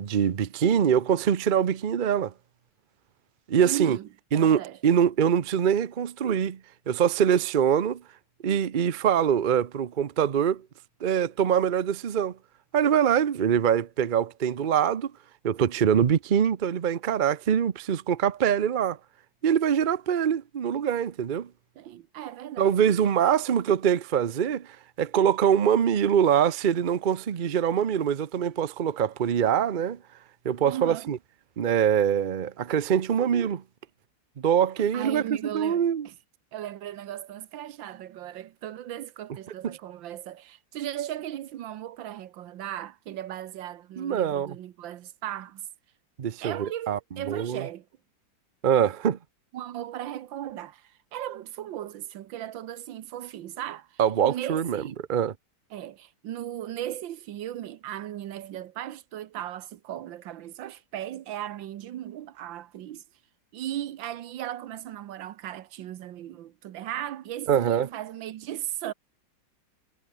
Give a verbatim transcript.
de biquíni, eu consigo tirar o biquíni dela. E assim, Uhum, e é não, verdade. e não, eu não preciso nem reconstruir. Eu só seleciono e, e falo é, para o computador é, tomar a melhor decisão. Aí ele vai lá, ele, ele vai pegar o que tem do lado. Eu tô tirando o biquíni, então ele vai encarar que eu preciso colocar pele lá. E ele vai gerar pele no lugar, entendeu? Sim, é verdade. Talvez o máximo que eu tenha que fazer é colocar um mamilo lá, se ele não conseguir gerar um mamilo. Mas eu também posso colocar por I A, né? Eu posso falar Aham. assim, né, acrescente um mamilo. Dou ok, ele Ai, vai amigo, eu acrescentar um lembro, mamilo. eu lembrei um negócio tão escrachado agora, todo desse contexto dessa conversa. Tu já assistiu aquele filme Amor para Recordar? Que ele é baseado num livro do Não, Nicholas Sparks? deixa eu É um ver. livro Amor. evangélico. Ah, Um Amor para Recordar. Era muito famoso esse filme, porque ele é todo assim, fofinho, sabe? A Walk to Remember. Nesse, Ah, é, no, nesse filme, a menina é filha do pastor e tal, ela se cobre da cabeça aos pés, é a Mandy Moore, a atriz. E ali ela começa a namorar um cara que tinha uns amigos tudo errado, e esse menino aham. faz uma edição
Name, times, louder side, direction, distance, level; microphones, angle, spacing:
voice 1, 0.0-2.3 3.5-4.0 4.3-6.6 6.9-8.0 8.4-10.6 11.0-12.3 12.7-15.1 15.4-19.0 19.4-21.5 22.6-24.7 25.0-30.0 30.4-31.2 31.6-33.6 34.4-36.1 39.6-39.8 44.0-44.5 46.2-47.7 48.6-49.2 54.0-54.8 55.1-55.3 67.5-67.9, right 8 dB, 60° right, 0.5 m, -24 dB
voice 2, 3.6-4.1 4.3-4.8 21.8-22.8 30.6-31.1 34.9-36.1 36.5-45.7 46.4-47.8 49.5-54.0 54.3-55.0 55.7-63.0 63.5-68.9, right 12 dB, 80° right, 1.7 m, -37 dB
omnidirectional pair, 2.0 m